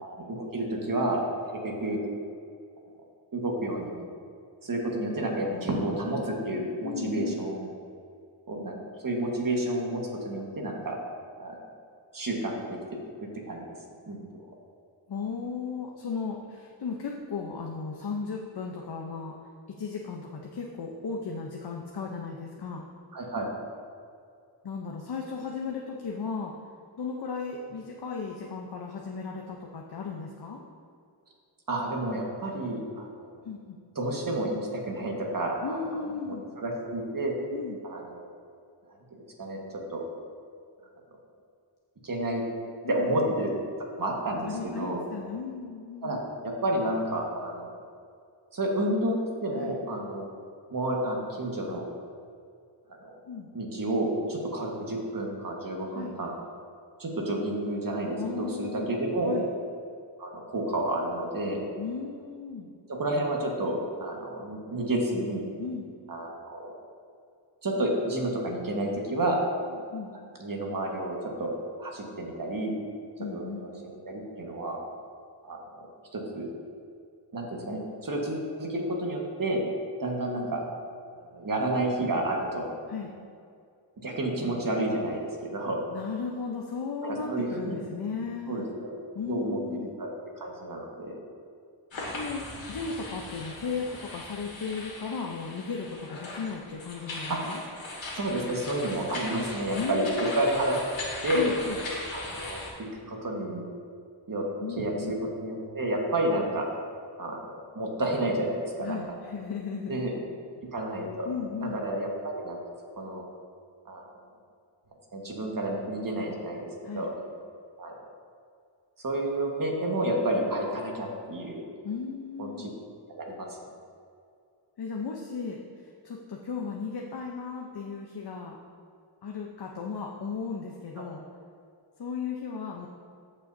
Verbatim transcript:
あの、動ける時は、なるべく、あの、動くようにすることによって、なんかやっぱ健康を保つっていうモチベーションを、なんそういうモチベーションを持つことによって、なんか、あの、習慣ができていくって感じです。運動は。ああ、その、でも結構あのさんじゅっぷんとか、まあ、いちじかんとかって結構大きな時間使うじゃないですか。はいはい。なんだろう、最初始める時は、どのくらい短い時間から始められたとかってあるんですか？ああ、でもやっぱり、あの、うんうん。どうしても行きたくないとか、うんあの、もううんうん。忙しすぎて、うん。あの、なんていうんですかね、ちょっと、あの、いけないって思ってる時もあったんでありありますすけど、よね。うんうんうん。ただ、やっぱりなんか、あの、そういう運動っつっても、はい。あの、もう、あの、近所の、あの、うん。道をちょっと軽くじゅっぷんか15分はい。間、ちょっとジョギングじゃないですけど、するだけでああ、はも、い。あの、効果はあるので、うーん。そこら辺はちょっと、あの、逃げずに、うん。あの、ちょっとジムとかに行けないときは、うん。あの、家の周りをちょっと走ってみたり、ちょっと運うんうん。動してみたりっていうのは、あの、一つ、なんていうんですかね、それを続けることによって、だんだんなんか、あの、やらない日があると、はい。逆に気持ち悪いじゃないですけど、なるほど、そうなっなんかそういう風にてくるんですそうですね。ね、うーどう思ってるん。かって感じなので、そのジムとかっていうのは契約とかされているから、まあ、逃げることができないっていう感じなんですか？そうですね、そういうのもありますね。やっぱりお金払って、うんうん。あの、行くことによ契約うん。することによって、やっぱりなんか、あの、もったいないじゃないですか、なんはい。か。で、行かないと。うんうん。だからやっぱりなんかそこの、あの、なんですかね、自分から逃げないじゃないですけど、はい。あの、そういう面でもやっぱり、あ、行かなきゃっていううーん。モチベにはなりますね。え、じゃあ、もし、ちょっと今日は逃げたいなっていう日があるかと、まあ、思うんですけど、そういう日はもう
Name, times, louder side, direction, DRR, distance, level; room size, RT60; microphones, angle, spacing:
voice 1, 0.0-2.0 3.3-4.1 4.6-7.7 8.5-8.7 9.0-10.9 11.4-11.6 12.1-12.8 13.2-13.6 14.1-14.2 23.1-23.5 31.7-33.3 33.9-35.8 36.3-37.4 37.8-38.3 39.1-39.6 39.9-40.0 42.0-42.4 42.9-43.5 43.9-45.0 46.0-47.7 48.5-50.2 50.7-51.9 53.5-56.3 57.0-59.4 60.2-61.6 62.9-65.4 66.1-66.7 67.6-69.4 70.4-71.5 71.8-72.7 73.3-74.8 75.4-75.6 76.1-76.5 77.3-79.6 80.0-80.6 81.1-82.7 84.0-85.8 87.0-87.8 88.5-88.9 89.3-89.6 90.0-90.1 90.4-91.1 92.0-92.2 97.3-97.4 98.1-100.8 101.2-101.4 102.1-102.6 103.1-103.6 104.3-104.4 104.8-106.7 107.2-107.4 107.7-109.0 109.9-110.1 110.7-111.3 111.6-112.6 113.0-113.2 113.8-114.0 115.1-116.7 116.9-117.1 117.8-117.9 119.0-121.7 122.4-122.7 123.1-123.6 131.0-131.1, right 1 dB, 45° right, -1 dB, 1.5 m, -30 dB
voice 2, 5.5-7.3 15.1-19.4 19.7-22.8 24.6-26.6 27.0-30.6 33.4-33.8 35.6-36.4 37.5-37.8 42.8-43.3 44.4-46.2 49.5-49.7 53.3-53.5 55.9-56.1 58.2-58.9 59.2-59.5 61.8-62.7 65.6-65.9 69.9-70.1 73.2-73.7 82.9-83.2 85.9-88.7 89.1-89.9 92.1-97.6 99.7-100.4 101.3-101.8 104.6-105.2 108.8-110.1 111.2-111.8 116.8-117.1 121.8-122.7 124.8-128.6 129.2-131.2 132.0-132.9, left 5 dB, 55° left, 0 dB, 0.8 m, -36 dB
sound 1, 91.9-102.7, left 2 dB, 75° left, 2.2 m, -39 dB
14.5 x 5.5 x 2.7 m, 2.3 s
wide cardioid pair, 90°, 46 cm